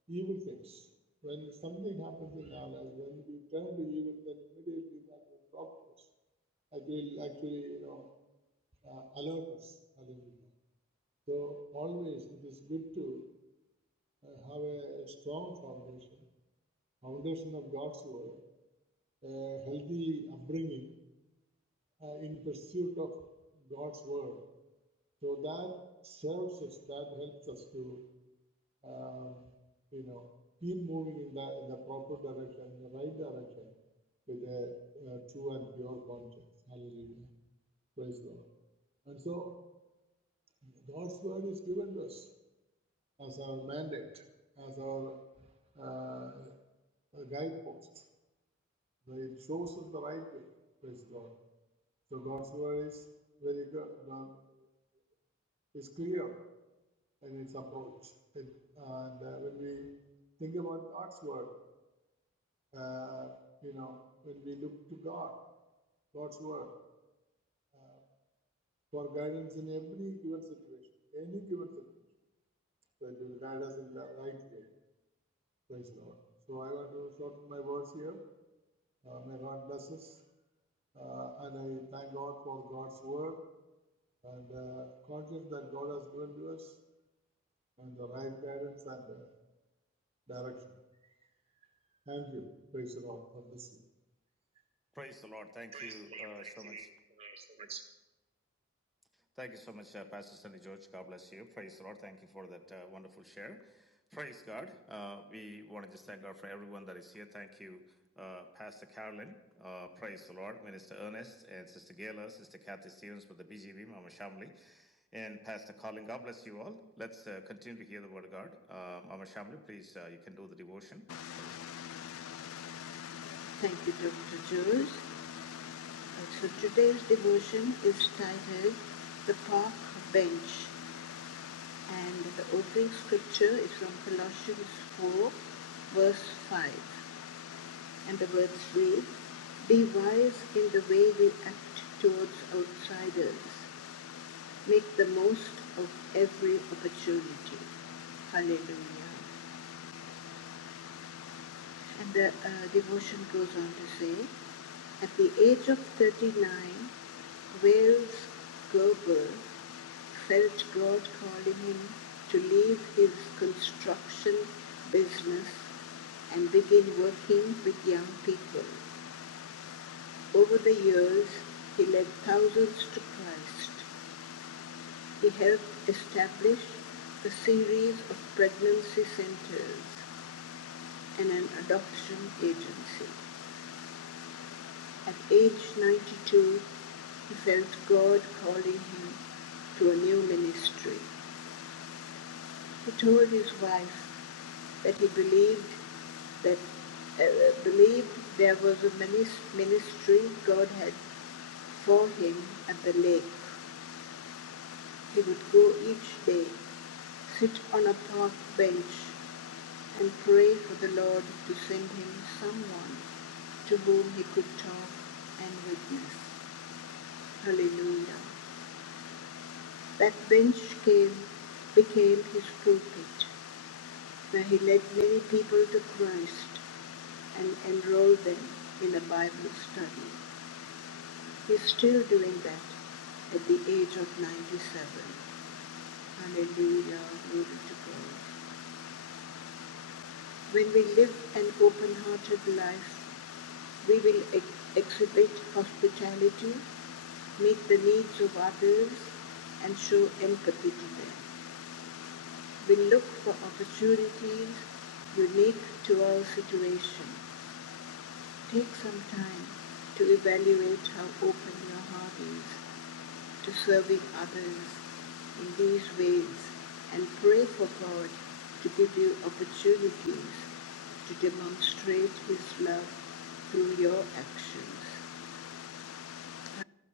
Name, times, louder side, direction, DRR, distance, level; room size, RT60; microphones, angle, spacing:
voice 1, 0.1-0.9 1.2-6.1 6.7-8.1 8.8-10.4 11.3-13.3 14.2-16.3 17.0-18.4 19.2-20.9 22.0-23.1 23.5-24.4 25.2-25.8 26.0-28.0 28.8-29.5 29.9-30.3 30.6-33.7 34.3-36.3 36.7-37.3 38.0-38.4 39.0-39.5 40.6-42.3 43.2-44.3 44.6-45.2 45.7-46.5 47.1-48.0 49.1-50.4 50.8-51.3 52.1-53.1 53.4-54.7 55.7-56.3 57.2-59.9 60.4-61.5 62.7-63.3 63.6-64.0 64.2-65.3 66.1-66.7 67.7-68.0 68.9-70.8 71.1-71.8 73.0-74.7 75.7-76.2 76.5-78.2 79.0-80.2 80.9-83.4 84.2-86.8 87.8-89.3 90.3-90.6 91.0-91.1 92.1-92.5 92.7-93.8 95.7-97.8, right 1 dB, 30° right, 5 dB, 1.4 m, -42 dB
voice 2, 94.9-96.9 99.4-107.8 108.2-121.0 121.4-121.6, equal, ahead, 5 dB, 1.1 m, -48 dB
voice 3, 121.1-276.6, left 7 dB, 80° left, 21 dB, 0.4 m, -29 dB
15.5 x 13.0 x 6.4 m, 1.1 s
head